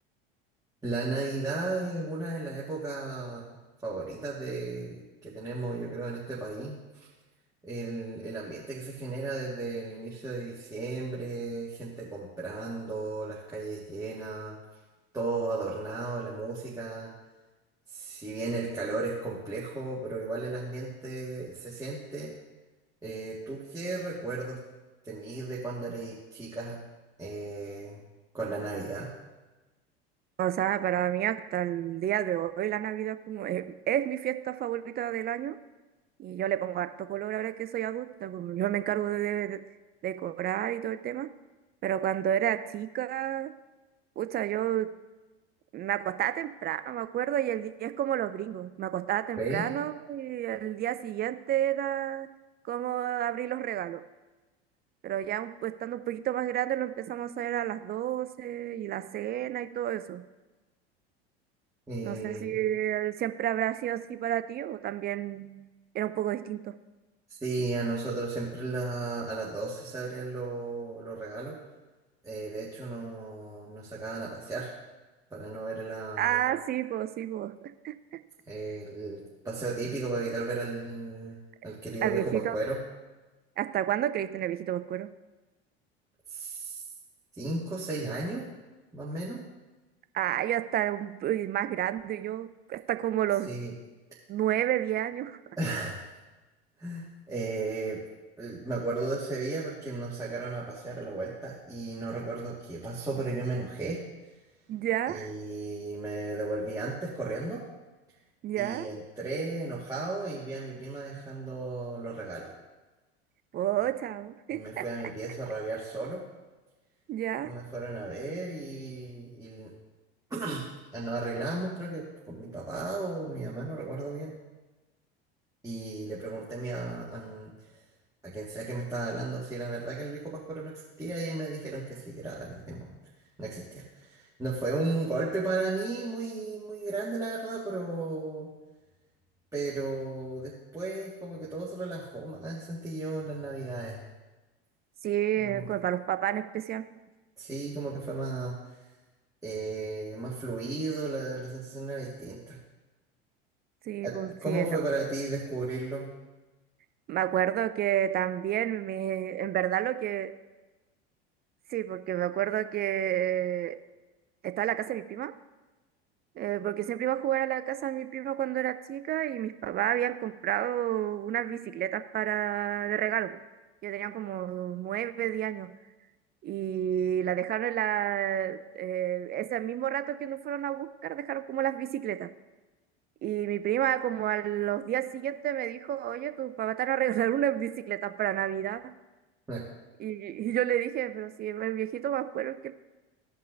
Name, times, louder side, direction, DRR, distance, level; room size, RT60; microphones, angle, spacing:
voice 1, 0.8-3.6 3.8-7.1 7.6-14.6 15.1-17.1 17.9-22.3 23.0-24.6 25.0-26.8 27.2-28.0 28.3-29.1 49.4-49.6 61.9-62.6 67.4-71.6 72.2-74.7 75.3-76.4 78.5-82.8 86.3-86.8 87.4-88.4 88.9-89.4 93.5-93.7 95.6-96.0 96.8-98.0 98.4-104.0 105.1-107.6 108.6-112.5 114.5-116.2 117.4-119.7 120.3-120.6 120.9-124.3 125.6-127.5 128.2-132.9 133.4-138.5 139.5-144.0 145.4-145.7 147.4-148.5 149.4-152.6 154.0-156.1 189.5-189.6, right 3 dB, 10° right, -7 dB, 1.9 m, -35 dB
voice 2, 30.4-35.6 36.2-39.7 40.0-41.3 41.8-43.5 44.2-44.9 45.7-52.3 52.7-54.0 55.0-60.2 62.0-65.7 65.9-66.8 76.2-77.6 77.8-78.2 82.0-82.6 83.6-85.1 90.1-93.6 94.3-95.4 104.7-105.3 108.4-108.9 113.5-114.9 117.1-117.5 145.0-146.9 153.9-154.7 157.1-160.4 161.7-163.8 164.4-165.3 166.4-173.4 173.8-175.8 176.4-182.3 183.2-188.9 190.0-192.7, right 12 dB, 30° right, 11 dB, 0.5 m, -30 dB
15.5 x 5.4 x 2.7 m, 1.2 s
hypercardioid pair, 85°, 32 cm